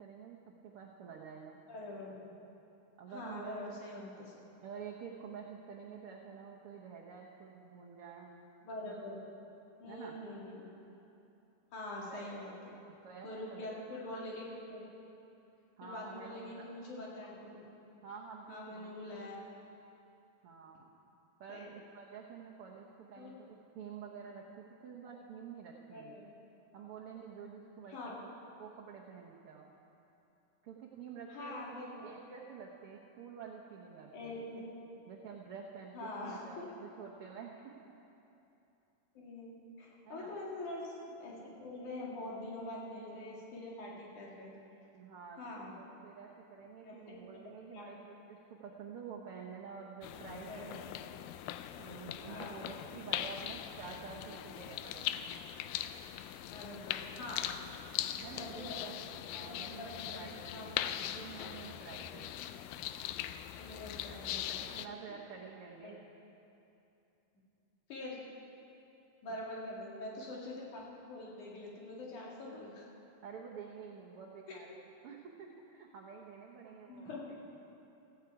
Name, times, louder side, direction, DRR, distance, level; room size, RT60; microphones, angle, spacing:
voice 1, 0.0-1.6 3.0-3.6 4.6-8.4 8.9-9.0 9.9-10.2 12.1-12.2 12.9-13.8 15.8-16.7 18.0-19.2 20.4-20.9 21.4-26.2 26.7-28.3 28.6-29.7 30.6-34.4 35.1-37.9 40.0-40.3 44.9-45.4 45.8-50.9 51.8-55.3 57.1-57.4 58.0-58.8 59.3-62.3 64.2-66.1 69.4-69.5 73.2-74.7 75.0-77.2, right 6 dB, 85° right, -1 dB, 1.2 m, -49 dB
voice 2, 1.7-2.3 3.1-4.3 8.6-9.2 9.8-10.7 11.7-12.8 13.2-14.8 15.8-17.6 18.5-19.4 21.5-21.7 23.2-23.3 25.9-26.2 27.9-28.2 31.3-32.0 34.1-34.7 35.9-36.7 39.2-44.6 45.4-45.7 46.8-47.2 47.7-47.9 50.5-50.7 52.2-52.6 56.5-57.5 58.6-58.9 59.5-60.7 62.1-62.2 63.6-64.6 64.9-65.0 65.8-66.0 67.9-68.2 69.2-72.9 74.5-74.6 76.9-77.4, left 2 dB, 60° left, -4 dB, 3.6 m, -44 dB
sound 1, 50.0-64.9, left 12 dB, 85° left, 2.3 m, -41 dB
16.5 x 15.0 x 4.8 m, 2.9 s
omnidirectional pair, 4.0 m